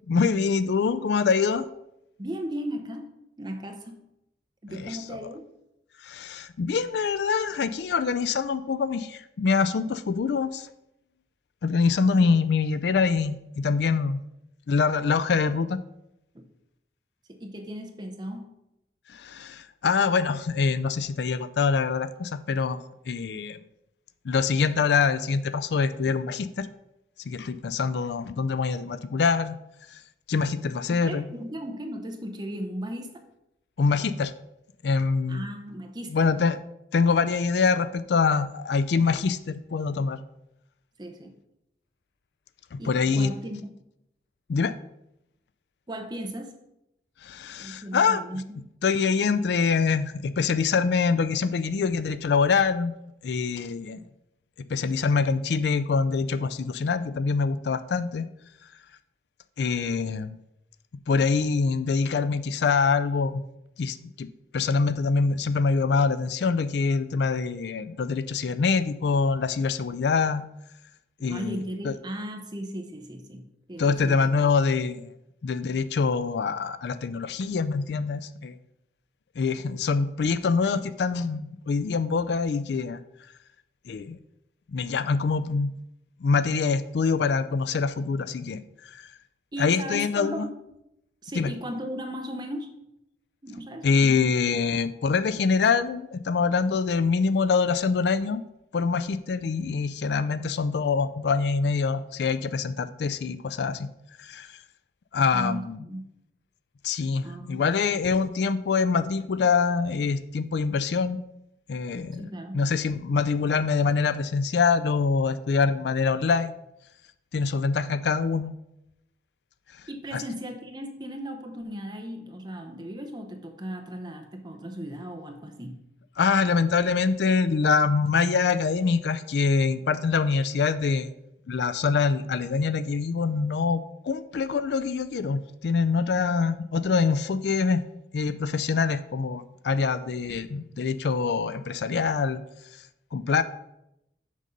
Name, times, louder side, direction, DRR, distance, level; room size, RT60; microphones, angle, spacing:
voice 1, 0.1-1.7 4.7-5.3 6.0-10.7 11.6-14.2 14.7-15.8 19.1-22.8 23.1-23.6 24.2-26.7 27.3-29.6 30.3-31.3 33.8-34.3 34.8-35.5 36.1-36.6 36.9-40.2 42.7-43.3 44.5-44.7 47.2-48.2 48.8-52.9 53.2-54.0 54.7-58.3 59.6-60.4 61.1-63.4 63.8-64.3 64.5-70.4 71.2-71.6 71.8-71.9 73.8-75.1 75.4-78.6 79.4-83.0 83.9-84.2 84.7-85.7 86.2-89.1 89.6-90.5 91.4-91.5 93.8-98.4 98.7-103.9 104.2-104.5 105.1-105.9 106.8-111.2 111.7-112.3 112.5-116.6 117.3-118.5 120.1-120.2 126.2-131.1 131.5-137.8 138.1-142.4 143.1-143.4, left 5 dB, 65° left, 14 dB, 0.4 m, -25 dB
voice 2, 2.2-4.0 4.6-5.5 12.1-12.3 16.3-16.4 17.3-18.5 30.9-33.2 35.3-36.3 41.0-41.4 42.8-43.8 45.9-46.6 47.6-48.7 71.3-74.2 89.5-90.5 91.2-92.8 93.4-94.3 105.1-106.0 107.2-107.7 112.2-112.6 119.9-125.9 136.1-136.4, right 1 dB, 25° right, 5 dB, 0.8 m, -36 dB
6.4 x 5.4 x 5.2 m, 0.84 s
head